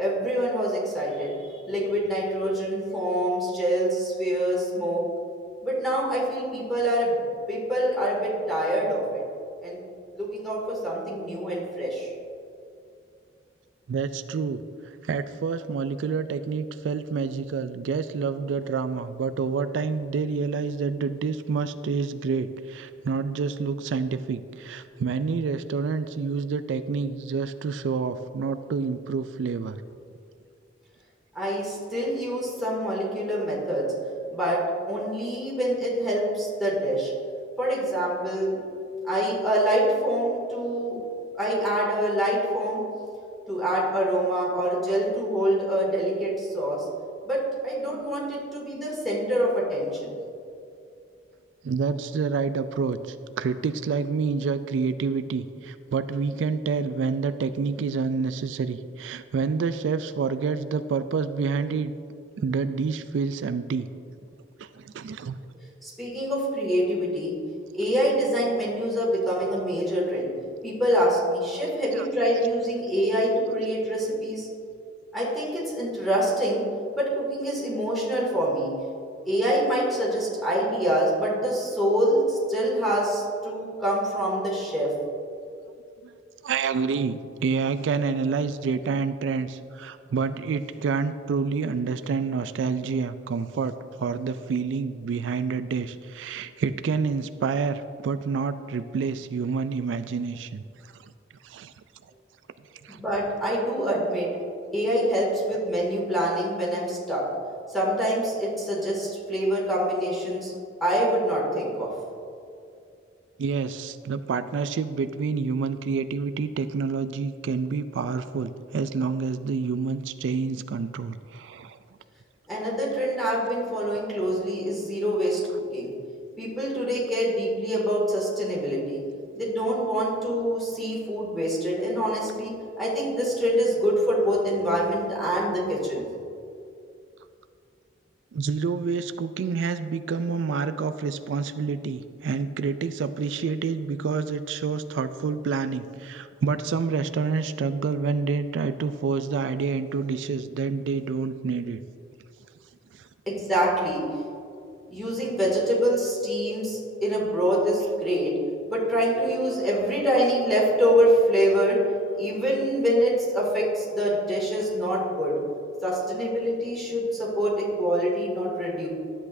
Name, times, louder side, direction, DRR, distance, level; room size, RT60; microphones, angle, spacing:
voice 1, 0.0-1.3 1.7-5.0 5.6-9.2 9.6-9.8 10.1-12.1 31.3-33.9 34.3-34.6 34.9-37.1 37.6-38.6 39.0-41.0 41.3-42.8 43.5-46.8 47.2-50.1 65.8-67.3 67.7-70.3 70.6-74.5 75.1-76.6 76.9-78.7 79.3-84.9 102.9-104.3 104.7-107.2 107.7-110.5 110.8-111.9 122.5-125.4 125.7-125.9 126.4-129.0 129.4-132.5 132.8-136.1 153.3-154.0 154.9-158.3 158.7-165.4 165.8-168.9, equal, ahead, -5 dB, 2.2 m, -25 dB
voice 2, 13.9-14.6 15.0-29.8 47.8-48.0 51.6-61.9 62.4-63.9 64.6-65.4 71.9-72.1 86.0-86.1 86.4-101.1 101.4-101.7 102.8-103.0 113.4-121.8 138.3-151.8 152.9-153.1, right 5 dB, 85° right, 12 dB, 0.3 m, -28 dB
12.0 x 8.3 x 2.6 m, 2.4 s
head